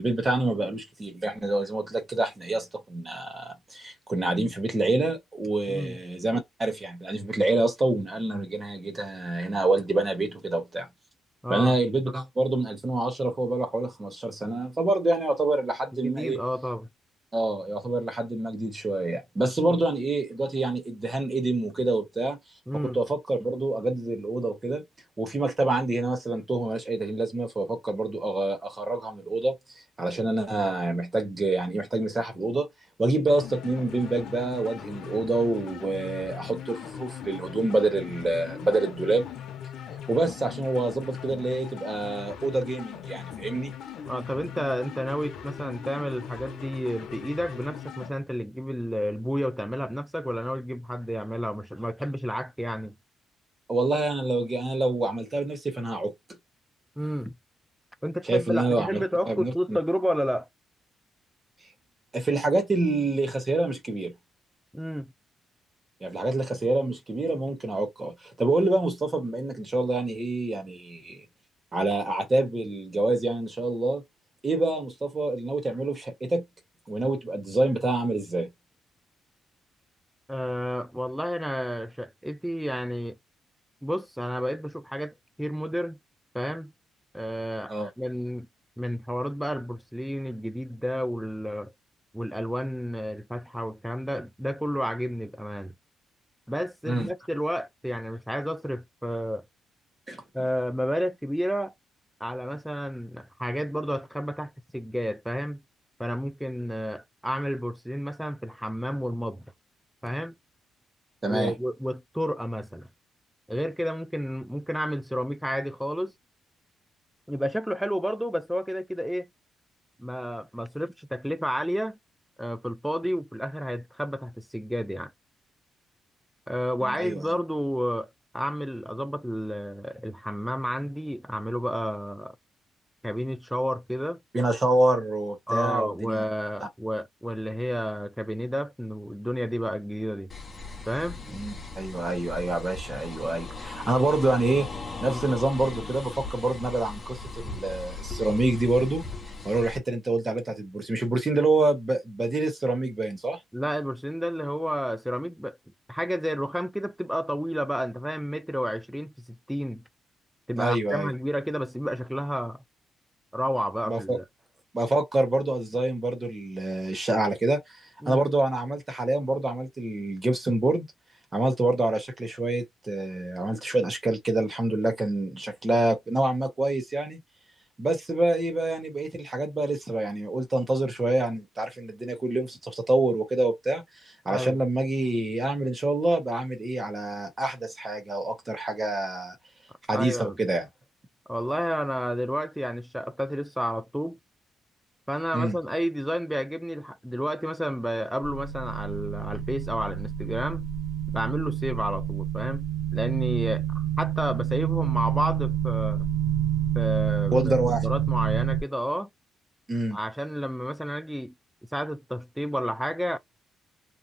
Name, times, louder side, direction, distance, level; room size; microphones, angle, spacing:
voice 1, 0.0-10.9 11.5-16.4 17.3-22.4 22.9-24.8 25.2-29.5 30.0-32.7 33.0-39.3 40.1-43.7 53.7-56.1 58.3-59.8 62.1-64.1 66.0-71.2 71.7-74.0 74.4-76.4 76.9-78.5 87.7-87.9 96.9-97.1 100.1-100.2 111.2-111.5 126.8-127.2 134.3-136.2 136.6-136.7 141.3-144.7 145.0-147.2 147.4-149.0 149.4-153.4 160.6-161.1 163.9-164.2 164.7-167.6 168.1-170.9 171.3-177.2 177.8-183.8 184.2-189.4 189.9-190.7 195.3-195.6 207.3-207.9 209.7-210.0, right 2 dB, 25° right, 1.0 m, -27 dB
voice 2, 5.7-6.0 11.4-11.7 16.0-16.9 19.6-19.8 22.7-23.0 44.1-52.9 57.0-57.3 58.0-60.5 64.7-65.1 80.3-83.2 83.8-86.0 86.3-86.7 87.1-88.5 88.8-91.7 92.1-95.7 96.5-99.5 100.3-101.7 102.2-105.6 106.0-109.5 110.0-110.3 111.3-112.9 113.5-116.1 117.3-119.3 120.0-122.0 122.4-125.1 126.5-132.4 133.0-134.2 135.5-140.3 140.9-141.2 145.0-145.3 153.5-155.6 155.9-159.8 160.5-162.6 163.3-164.2 168.0-168.3 184.3-184.6 189.9-190.4 191.3-194.2 195.1-200.7 201.1-206.1 206.7-209.1 209.9-211.3 211.7-213.2, equal, ahead, 0.4 m, -31 dB
sound 1, 33.3-48.1, left 9 dB, 85° left, 0.7 m, -40 dB
sound 2, 140.3-149.8, left 3 dB, 25° left, 0.8 m, -38 dB
sound 3, 198.2-208.6, right 10 dB, 85° right, 0.8 m, -28 dB
2.9 x 2.0 x 2.6 m
cardioid pair, 130°, 0 cm